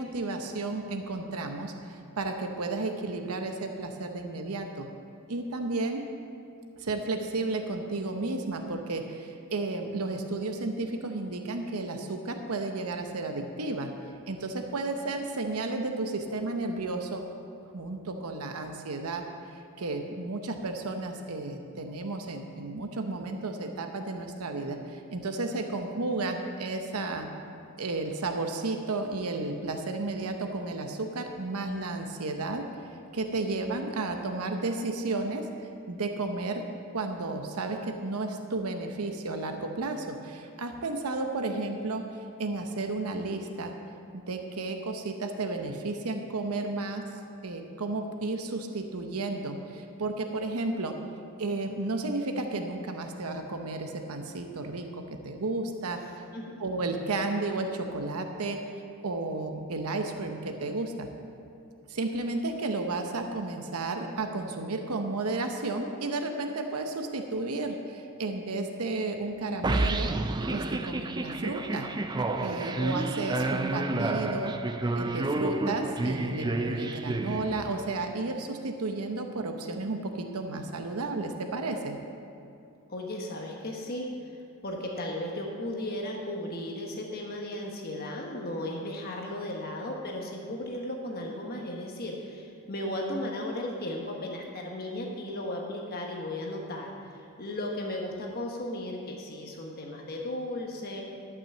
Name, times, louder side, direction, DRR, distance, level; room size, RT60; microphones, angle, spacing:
voice 1, 0.0-4.9 5.3-6.0 6.8-13.9 14.3-17.3 17.7-27.3 27.8-32.6 33.1-35.5 35.9-36.6 36.9-43.7 44.3-47.0 47.4-51.0 51.4-56.0 56.6-58.6 59.0-61.1 61.9-70.1 70.5-71.9 72.4-74.5 74.9-82.0, right 2 dB, 85° right, 5 dB, 0.9 m, -33 dB
voice 2, 56.3-56.7 82.9-96.9 97.1-101.0, left 1 dB, 45° left, 0 dB, 1.2 m, -35 dB
sound 1, 69.6-77.9, right 2 dB, 20° right, 0.4 m, -30 dB
12.0 x 6.1 x 7.1 m, 2.6 s
head